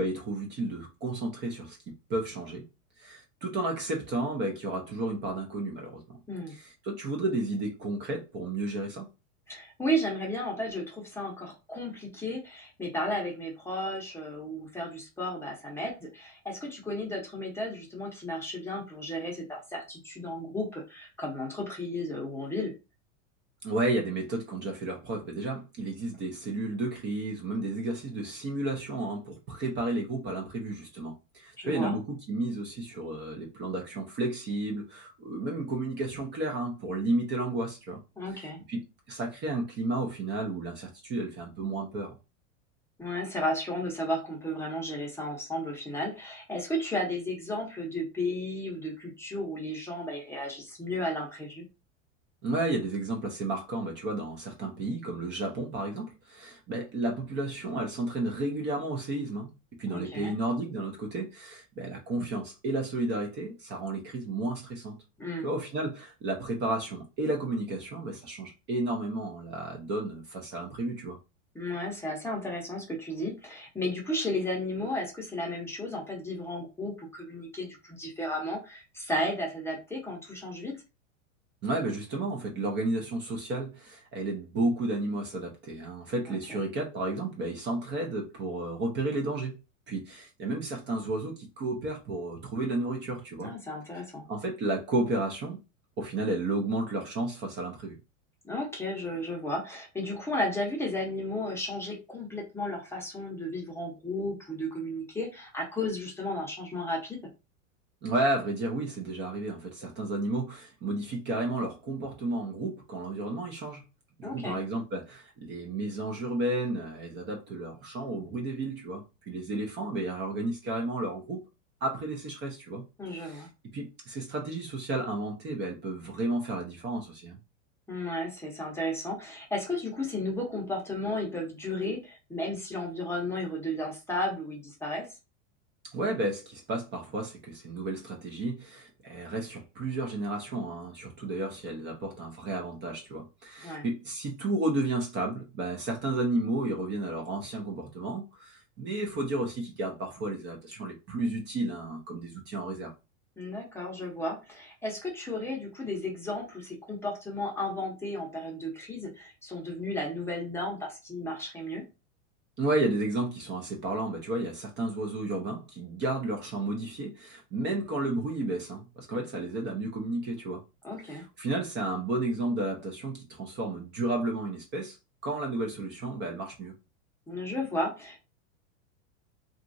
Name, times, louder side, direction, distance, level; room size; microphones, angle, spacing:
voice 1, 0.0-2.6 3.0-6.2 6.5-9.1 23.6-38.0 38.3-38.8 39.1-42.1 52.4-59.5 59.8-65.0 65.4-71.2 81.6-89.6 89.9-93.5 94.3-95.6 96.0-98.0 108.0-113.8 114.2-121.4 121.8-122.8 123.2-123.5 123.7-127.4 135.8-152.9 162.6-170.6 171.0-175.0 175.2-176.7, right 2 dB, 30° right, 0.6 m, -32 dB
voice 2, 9.5-22.7 31.6-32.0 38.2-38.6 43.0-51.6 59.9-60.4 65.2-65.5 71.5-80.7 86.3-86.6 93.4-94.2 98.4-107.2 114.2-114.6 123.0-123.5 127.9-135.1 143.6-143.8 153.4-161.8 170.8-171.2 177.3-178.2, left 1 dB, 5° left, 0.7 m, -34 dB
2.9 x 2.5 x 2.5 m
supercardioid pair, 130°, 39 cm